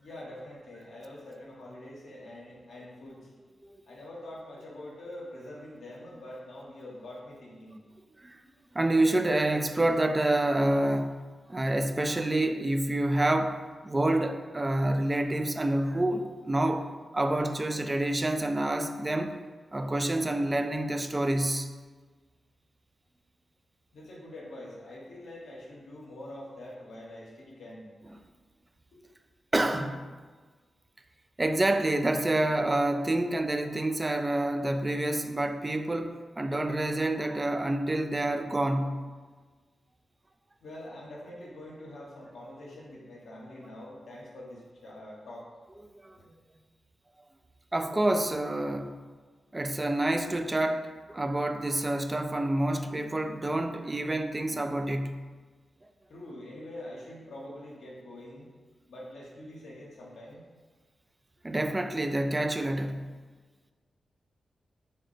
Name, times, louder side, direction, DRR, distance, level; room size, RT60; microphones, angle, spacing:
voice 1, 0.0-3.3 3.9-7.7 23.9-27.9 28.9-29.0 40.6-45.5 46.1-46.2 56.1-58.5 58.9-60.4, left 1 dB, 85° left, -5 dB, 0.7 m, -45 dB
voice 2, 8.7-16.9 17.1-19.4 19.7-21.7 29.5-30.0 31.4-39.0 46.0-46.2 47.7-48.9 49.5-55.2 61.4-63.1, right 1 dB, 25° right, 7 dB, 0.3 m, -28 dB
4.0 x 2.2 x 3.8 m, 1.4 s
cardioid pair, 55°, 0 cm